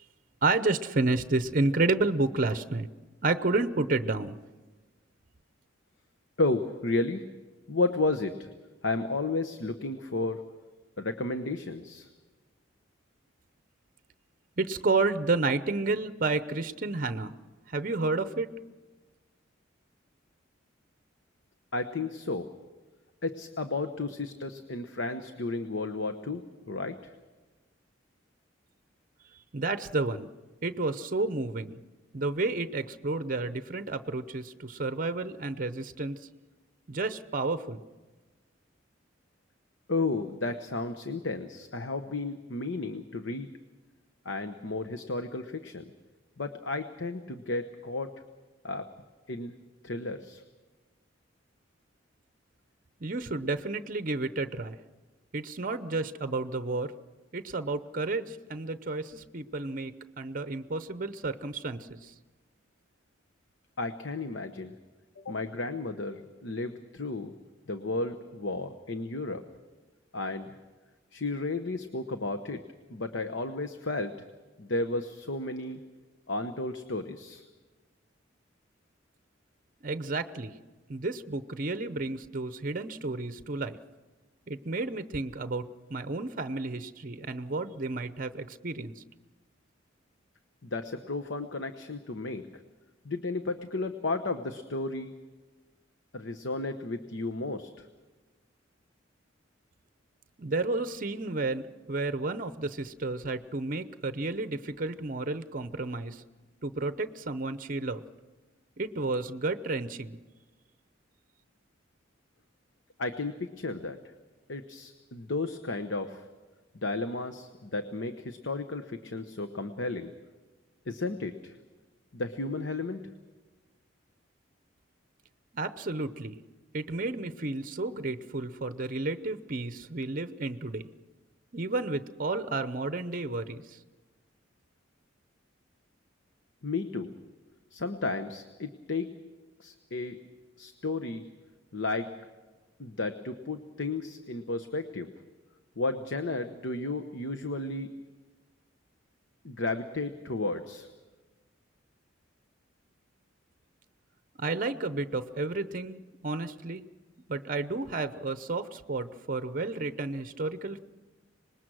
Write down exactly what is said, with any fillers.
I just finished this incredible book last night. I couldn't put it down. Oh, really? What was it? I am always looking for recommendations. It's called The Nightingale by Christine Hanna. Have you heard of it? I think so. It's about two sisters in France during World War two, right? That's the one. It was so moving. The way it explored their different approaches to survival and resistance, just powerful. Oh, that sounds intense. I have been meaning to read and more historical fiction, but I tend to get caught up in thrillers. You should definitely give it a try. It's not just about the war, it's about courage and the choices people make under impossible circumstances. I can imagine. My grandmother lived through the World War in Europe, and she rarely spoke about it, but I always felt there was so many untold stories. Exactly. This book really brings those hidden stories to life. It made me think about my own family history and what they might have experienced. That's a profound connection to make. Did any particular part of the story resonate with you most? There was a scene where, where one of the sisters had to make a really difficult moral compromise to protect someone she loved. It was gut wrenching. I can picture that. It's those kind of dilemmas that make historical fiction so compelling, isn't it? The human element? Absolutely. It made me feel so grateful for the relative peace we live in today, even with all our modern day worries. Me too. Sometimes it takes a story like that to put things in perspective. What genre do you usually gravitate towards? I like a bit of everything, honestly, but I do have a soft spot for well written historical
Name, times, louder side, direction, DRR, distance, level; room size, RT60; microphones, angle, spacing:
voice 1, 0.4-2.9 3.2-4.4 14.6-17.3 17.7-18.5 29.5-30.3 30.6-31.8 32.1-36.3 36.9-37.8 53.0-54.8 55.3-56.9 57.3-62.0 79.8-80.5 80.9-83.8 84.5-89.0 100.4-106.2 106.6-108.0 108.8-110.2 125.5-126.4 126.7-130.9 131.5-133.6 154.4-156.8 157.3-160.8, right 3 dB, 45° right, 12 dB, 0.7 m, -31 dB
voice 2, 6.4-7.2 7.7-8.5 8.8-10.4 11.0-12.1 21.7-22.5 23.2-26.4 26.7-27.1 39.9-43.5 44.2-45.9 46.4-48.1 48.6-48.9 49.3-49.5 49.8-50.4 63.8-64.7 65.2-67.3 67.7-69.4 70.1-70.5 71.1-72.6 72.9-74.1 74.6-75.8 76.3-77.4 90.6-92.4 93.0-95.1 96.1-97.9 113.0-114.1 114.5-116.2 116.8-120.1 120.9-121.5 122.1-123.0 136.6-137.1 137.7-139.1 139.6-140.2 140.6-141.2 141.7-142.1 142.8-145.1 145.8-147.9 149.4-150.9, left 3 dB, 70° left, 8 dB, 0.9 m, -33 dB
25.5 x 20.5 x 6.3 m, 1.3 s
head